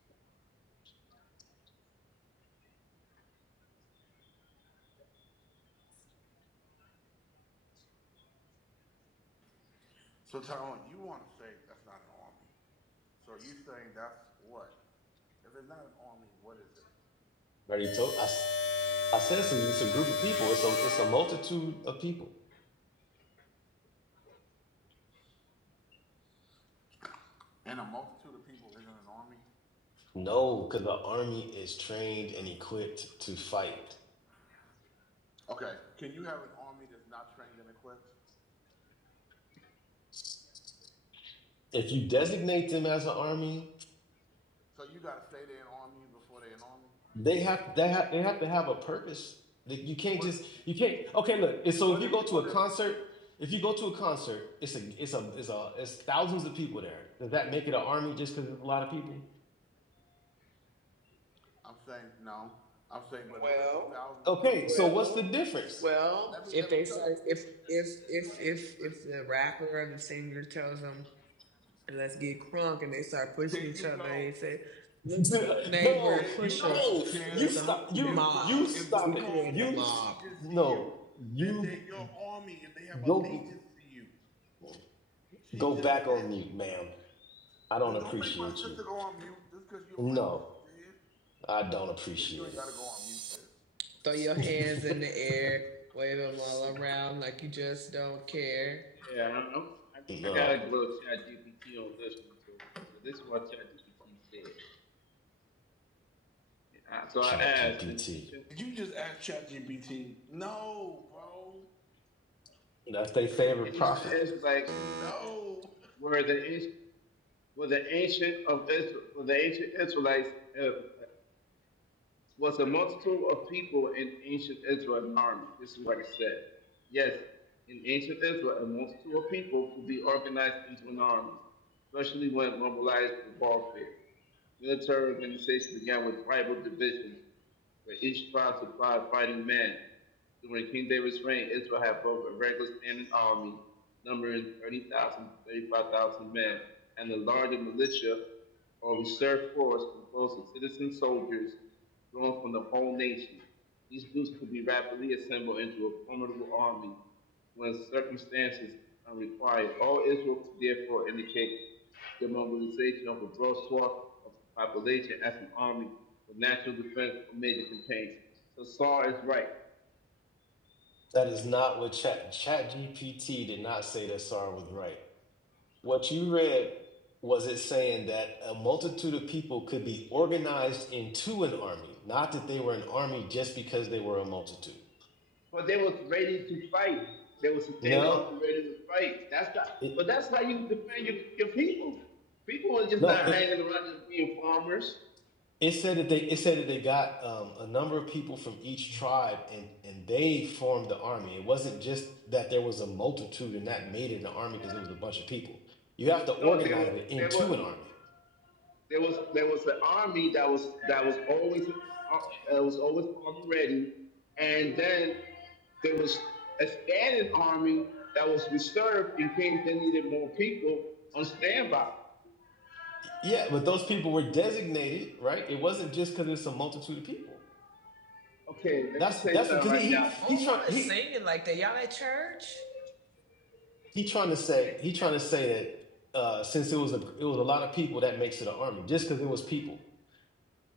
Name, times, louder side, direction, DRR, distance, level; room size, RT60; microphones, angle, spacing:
voice 1, 9.8-12.4 13.2-14.1 14.4-14.7 15.4-16.8 25.2-25.3 26.4-26.6 27.0-27.3 27.6-29.4 31.8-31.9 32.4-32.8 33.2-33.5 34.3-34.7 35.4-38.0 44.8-46.9 50.1-50.3 51.8-52.6 61.6-62.5 62.9-64.6 64.8-64.9 65.7-65.8 66.3-67.4 68.8-68.9 70.9-71.1 71.8-72.5 73.5-74.3 76.1-77.5 78.0-80.9 81.4-84.1 85.4-86.2 87.8-90.3 90.6-91.0 92.2-93.5 94.6-94.7 96.7-97.0 99.0-99.2 101.6-102.1 102.6-103.3 104.0-104.8 108.5-111.7 113.3-113.5 113.8-116.0, equal, 5° left, 4 dB, 1.8 m, -46 dB
voice 2, 17.7-18.4 19.1-22.3 30.1-33.8 40.1-40.3 41.1-41.3 41.7-43.7 47.1-49.3 49.7-50.3 50.7-52.9 53.4-59.2 64.2-65.8 75.2-78.1 78.5-79.2 79.5-79.8 80.4-80.8 81.2-81.7 82.0-82.1 82.9-83.4 84.6-84.8 85.5-86.9 87.7-88.7 90.0-90.4 91.5-92.5 94.2-94.8 96.4-96.6 100.1-100.5 107.2-108.3 112.9-114.1 171.1-175.0 175.8-176.7 177.2-184.7 187.8-188.2 189.8-189.9 193.0-193.4 195.6-205.6 206.0-207.8 223.2-227.4 229.0-230.9 233.9-235.7 236.1-239.8, left 1 dB, 25° left, 8 dB, 1.3 m, -31 dB
sound 1, 17.8-21.7, left 5 dB, 70° left, 1.3 m, -32 dB
voice 3, 63.4-63.9 64.6-65.2 65.8-67.4 67.7-71.0 71.9-73.5 73.8-76.8 77.4-78.6 79.0-80.1 94.0-95.6 95.9-98.8 114.7-115.1 230.2-232.6, right 3 dB, 60° right, 10 dB, 1.2 m, -33 dB
sound 2, 92.4-93.4, right 8 dB, 25° right, 0.7 m, -44 dB
voice 4, 99.0-99.7 99.9-101.4 101.7-102.2 102.5-102.6 103.3-103.7 104.1-104.5 106.9-108.0 108.3-108.4 113.7-114.7 116.0-116.7 117.6-120.3 120.5-121.1 122.4-126.4 126.9-127.2 127.7-131.3 131.9-133.9 134.6-137.2 137.9-139.8 140.4-143.6 144.0-146.6 147.0-148.2 148.8-151.5 152.1-153.4 153.9-156.9 157.6-158.7 159.1-161.7 161.9-163.9 164.6-165.9 166.3-168.1 168.6-169.5 177.9-178.0 185.5-192.0 192.5-195.0 198.9-199.0 204.5-204.9 206.4-207.7 208.9-213.9 214.4-220.8 221.1-222.0 222.6-223.8 227.7-230.1 232.5-232.9 233.8-233.9 235.0-235.1, left 3 dB, 50° left, 11 dB, 0.9 m, -31 dB
16.5 x 11.0 x 6.3 m, 0.86 s
head